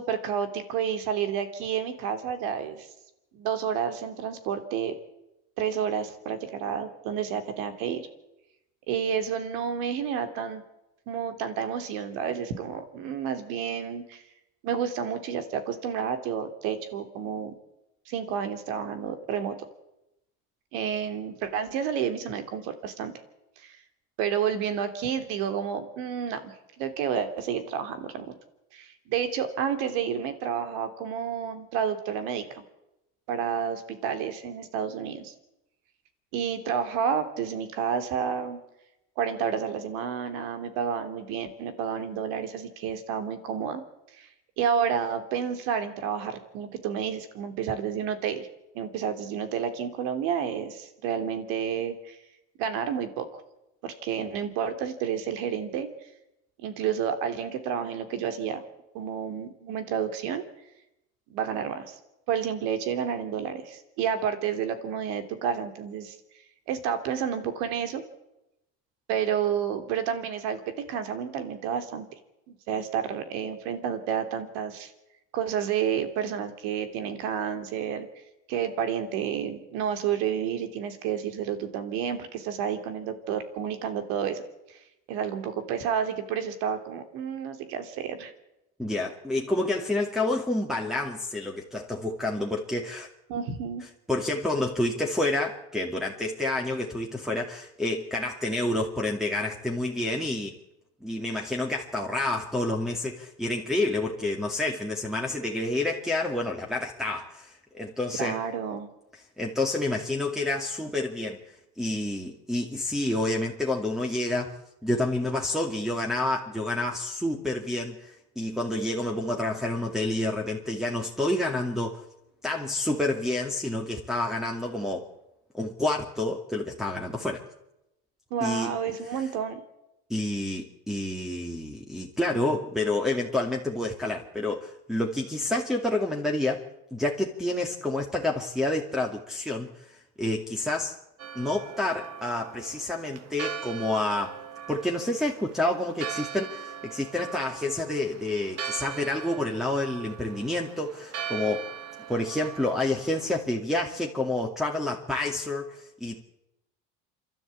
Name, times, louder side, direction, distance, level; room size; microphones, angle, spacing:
voice 1, 0.0-2.9 3.3-4.9 5.6-8.1 8.9-10.6 11.1-14.2 14.6-17.5 18.1-19.5 20.7-23.1 23.6-23.8 24.2-28.3 28.7-32.6 33.3-35.3 36.3-38.6 39.2-43.8 44.1-44.3 44.6-48.5 48.7-52.2 52.6-53.4 53.8-55.9 56.6-58.6 58.9-60.4 61.3-61.9 62.3-66.2 66.7-68.0 69.1-70.6 70.9-72.1 72.5-74.9 75.3-78.1 78.5-84.4 84.7-84.8 85.1-88.3 93.3-93.8 108.2-108.9 128.3-129.6, right 8 dB, 80° right, 3.2 m, -30 dB
voice 2, 88.8-93.1 94.1-100.6 101.0-108.4 109.4-111.4 111.8-114.6 114.8-122.0 122.4-125.1 125.5-127.4 128.4-128.7 130.1-136.6 136.9-139.7 140.2-141.0 141.4-144.4 144.7-151.7 152.1-156.2, left 2 dB, ahead, 2.4 m, -29 dB
Church bell, 141.2-153.3, right 9 dB, 50° right, 2.1 m, -40 dB
28.0 x 12.5 x 8.5 m
supercardioid pair, 105°, 33 cm